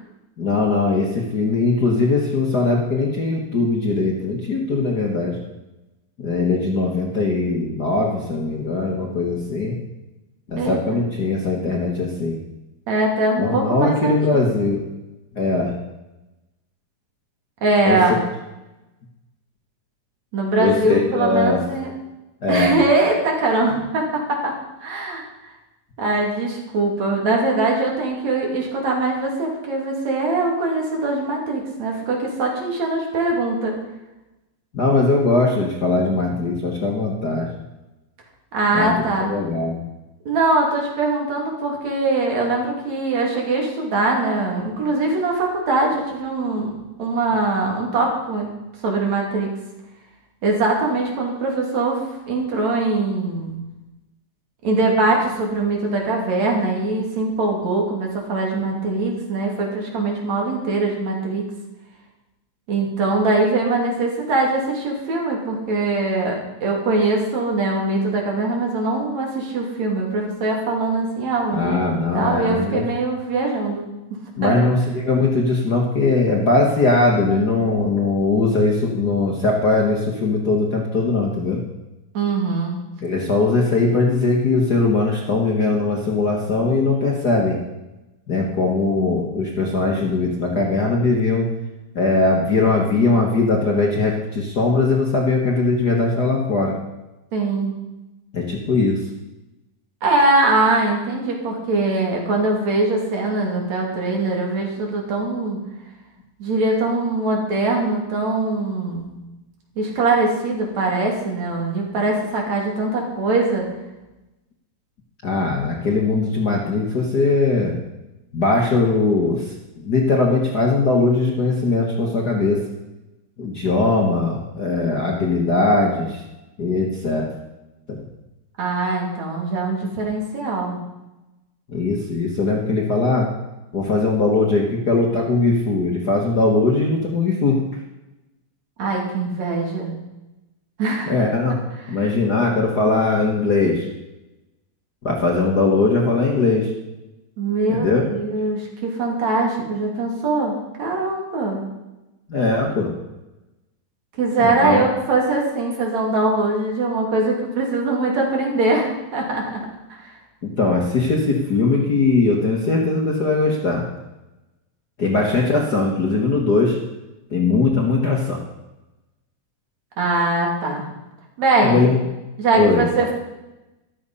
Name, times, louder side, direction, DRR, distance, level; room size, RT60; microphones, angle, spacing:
voice 1, 0.4-5.4 6.2-9.8 10.5-12.4 13.4-14.8 15.3-15.7 17.8-18.2 20.6-21.6 22.4-22.8 34.7-37.5 38.7-39.8 71.5-72.8 74.4-81.6 83.0-87.6 88.3-91.5 91.9-96.7 98.3-99.0 115.2-117.8 118.3-119.5 119.8-122.6 123.4-126.2 126.6-127.3 127.9-128.0 131.7-133.3 133.7-137.6 141.1-141.6 141.9-143.9 145.0-146.7 147.7-148.0 152.3-152.9 154.4-154.8 160.4-163.8 165.0-166.8 167.3-168.4 171.6-172.0 172.5-172.8, left 3 dB, 40° left, 0 dB, 1.6 m, -20 dB
voice 2, 10.6-11.0 12.9-14.2 17.6-18.2 20.3-21.9 22.5-25.5 26.0-33.8 38.5-39.3 40.3-46.7 47.0-48.5 48.8-49.5 50.4-53.6 54.6-61.5 62.7-74.7 82.1-82.8 97.3-97.7 100.0-105.6 106.4-109.1 109.8-113.7 128.6-130.8 138.8-139.9 140.8-141.1 147.4-151.6 154.2-159.7 160.0-160.1 170.0-170.9 171.4-171.9 172.4-173.1, right 2 dB, 65° right, 0 dB, 4.1 m, -22 dB
13.5 x 12.0 x 5.5 m, 0.99 s
omnidirectional pair, 3.4 m